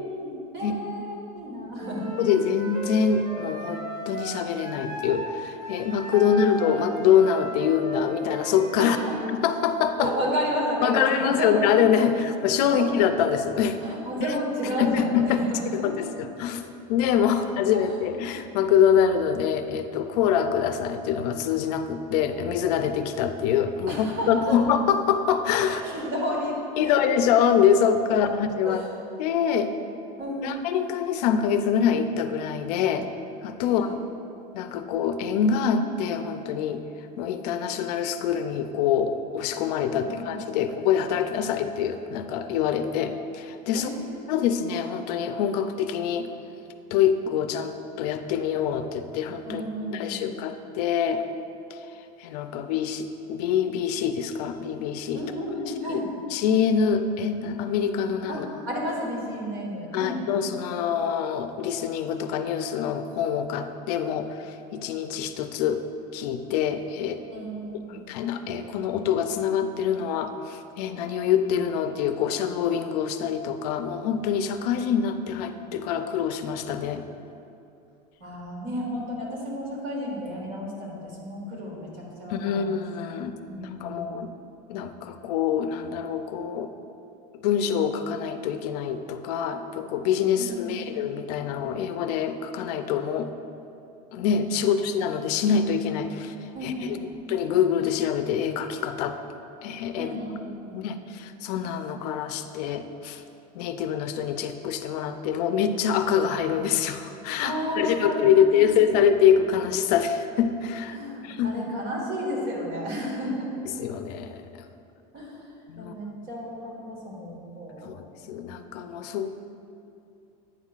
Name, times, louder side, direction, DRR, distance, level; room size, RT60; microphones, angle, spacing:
voice 1, 0.0-2.3 8.8-9.2 10.0-11.6 12.7-13.2 13.8-15.9 17.7-18.1 23.9-24.6 25.6-26.6 28.1-28.4 28.6-28.9 30.2-30.6 33.6-34.0 39.9-40.6 43.7-44.4 49.4-50.2 55.1-56.1 58.3-60.2 67.3-68.1 78.2-82.8 83.5-84.2 90.3-91.0 96.5-97.3 100.0-100.8 107.4-109.0 110.9-113.5 115.1-118.0, equal, 50° right, -2 dB, 1.5 m, -32 dB
Wind instrument woodwind instrument, 1.8-5.3 5.6-9.4, right 2 dB, 20° right, 0.5 m, -36 dB
voice 2, 2.2-9.0 9.3-10.1 10.8-13.8 14.3-14.4 14.8-15.4 15.7-25.8 26.8-28.8 29.2-29.7 30.4-33.1 33.4-34.0 34.5-36.8 37.2-43.9 44.3-46.3 46.9-49.6 49.9-51.2 51.7-51.8 52.2-55.2 55.9-56.0 56.3-58.5 59.9-65.8 66.1-67.2 67.9-77.0 82.3-84.3 84.7-86.7 87.4-93.3 94.1-96.3 96.6-97.0 97.3-99.2 99.6-100.2 100.7-103.2 103.5-111.0 111.2-111.5 113.8-114.7 115.7-115.9 117.8-119.5, left 8 dB, 75° left, 9 dB, 0.4 m, -25 dB
9.2 x 5.5 x 2.4 m, 2.6 s
cardioid pair, 165°, 20 cm